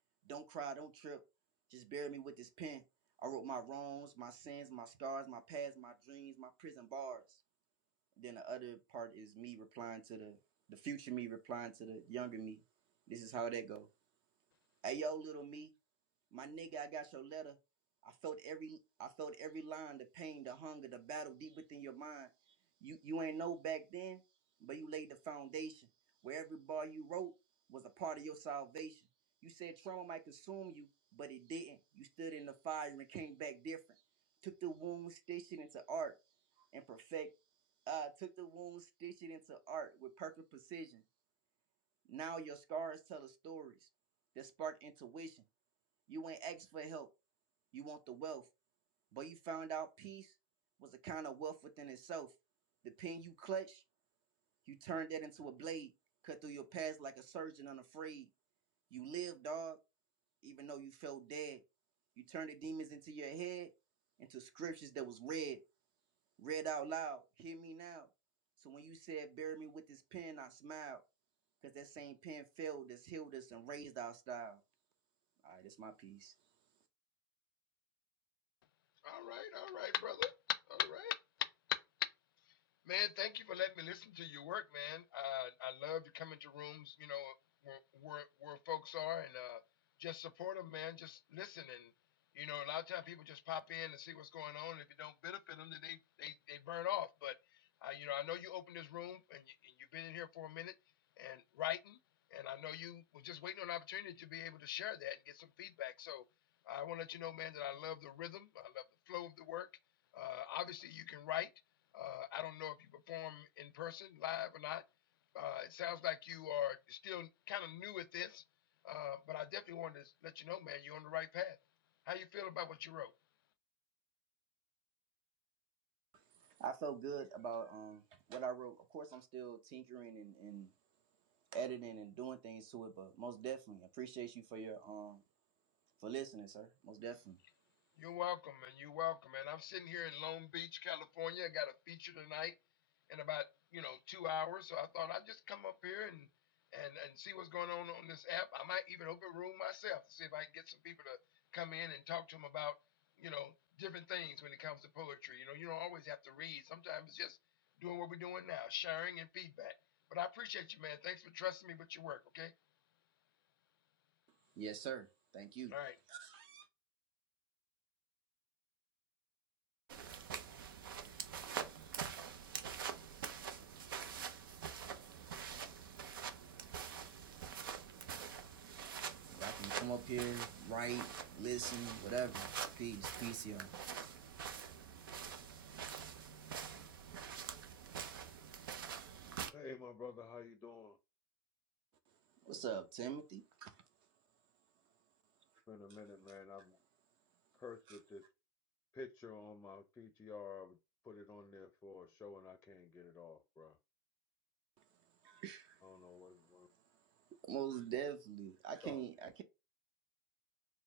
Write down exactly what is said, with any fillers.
Don't cry, don't trip, just bury me with this pen. I wrote my wrongs, my sins, my scars, my past, my dreams, my prison bars. Then the other part is me replying to the, the future me replying to the younger me. This is how that go. Hey, yo, little me, my nigga, I got your letter. I felt every I felt every line, the pain, the hunger, the battle deep within your mind. You you ain't know back then, but you laid the foundation. Where every bar you wrote was a part of your salvation. You said trauma might consume you, but it didn't. You stood in the fire and came back different. Took the wound, stitched it into art and perfect. Uh, took the wound, stitched it into art with perfect precision. Now your scars tell us stories that spark intuition. You ain't asked for help. You want the wealth, but you found out peace was a kind of wealth within itself. The pen you clutched, you turned that into a blade, cut through your past like a surgeon unafraid. You lived, dog, even though you felt dead. You turned the demons into your head, into scriptures that was read, read out loud. Hear me now. So when you said, bury me with this pen, I smiled, because that same pen failed us, healed us, and raised our style. All right, that's my piece. All right, all right, brother. All right. Man, thank you for letting me listen to your work, man. Uh, I love to come into rooms, you know, where where, where folks are and uh, just support them, man. Just listen. And, you know, a lot of times people just pop in and see what's going on. And if it don't benefit them, then they, they, they burn off. But, uh, you know, I know you opened this room and, you, and you've been in here for a minute and writing. And I know you were just waiting on an opportunity to be able to share that and get some feedback. So I want to let you know, man, that I love the rhythm. I love the flow of the work. Uh, obviously, you can write. Uh, I don't know if you perform in person, live or not. Uh, it sounds like you are still kind of new at this. Uh, but I definitely wanted to let you know, man, you're on the right path. How you feel about what you wrote? I felt good about um, what I wrote. Of course, I'm still tinkering and, and editing and doing things to it, but most definitely appreciate you for your um for listening, sir. Most definitely. You're welcome, man. You're welcome, man. I'm sitting here in Long Beach, California. I got a feature tonight in about, you know, two hours. So I thought I'd just come up here and, and, and see what's going on on this app. I might even open a room myself to see if I can get some people to come in and talk to them about, you know, different things when it comes to poetry. You know, you don't always have to read. Sometimes it's just doing what we're doing now, sharing and feedback. But I appreciate you, man. Thanks for trusting me with your work, okay? Yes, sir. Thank you. All right. Come up here, write, listen, whatever. Peace, peace, y'all. Hey, my brother, how you doing? What's up, Timothy? It's been a minute, man. I'm cursed with this picture on my P T R. I would put it on there for a show, and I can't get it off, bro. I don't know what it was. Most definitely. I can't. I can't.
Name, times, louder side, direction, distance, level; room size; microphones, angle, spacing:
voice 1, 0.2-1.2 1.7-2.8 3.2-7.4 8.2-10.4 10.7-12.6 13.1-13.9 14.8-15.7 16.3-17.6 18.0-22.3 22.8-24.2 24.6-25.9 26.2-27.3 27.7-29.0 29.4-33.8 34.4-36.1 36.7-37.3 37.9-41.0 42.1-43.9 44.4-45.4 46.1-47.1 47.7-48.4 49.1-50.3 50.8-52.3 52.8-53.8 54.7-55.9 56.2-58.3 58.9-59.8 60.4-61.6 62.2-63.7 64.2-65.6 66.4-68.1 68.6-71.0 71.6-74.6 75.4-76.3 126.6-128.0 128.3-130.7 131.5-135.2 136.0-137.4 164.6-165.1 165.3-165.7 166.1-166.7 179.0-183.7 192.4-193.8 205.2-205.8 207.4-209.4, right 7 dB, 50° right, 0.8 m, -44 dB
voice 2, 79.0-82.1 82.8-87.4 87.6-89.6 90.0-91.9 92.3-100.7 101.2-102.0 102.3-106.2 106.7-109.7 110.1-111.5 111.9-114.8 115.3-118.4 118.8-121.6 122.1-123.1 138.0-142.5 143.1-146.3 146.7-151.2 151.5-152.8 153.2-157.4 157.8-159.7 160.1-162.5 165.7-166.0, left 12 dB, 85° left, 0.5 m, -43 dB
sound 1, 169.9-189.5, right 8 dB, 85° right, 0.6 m, -46 dB
voice 3, 189.5-191.0 195.7-196.8 197.5-198.3 198.9-200.8 201.0-203.8 205.8-206.7 207.9-208.1 208.7-209.3, left 4 dB, 20° left, 0.5 m, -52 dB
4.3 x 2.1 x 3.6 m
hypercardioid pair, 115°, 11 cm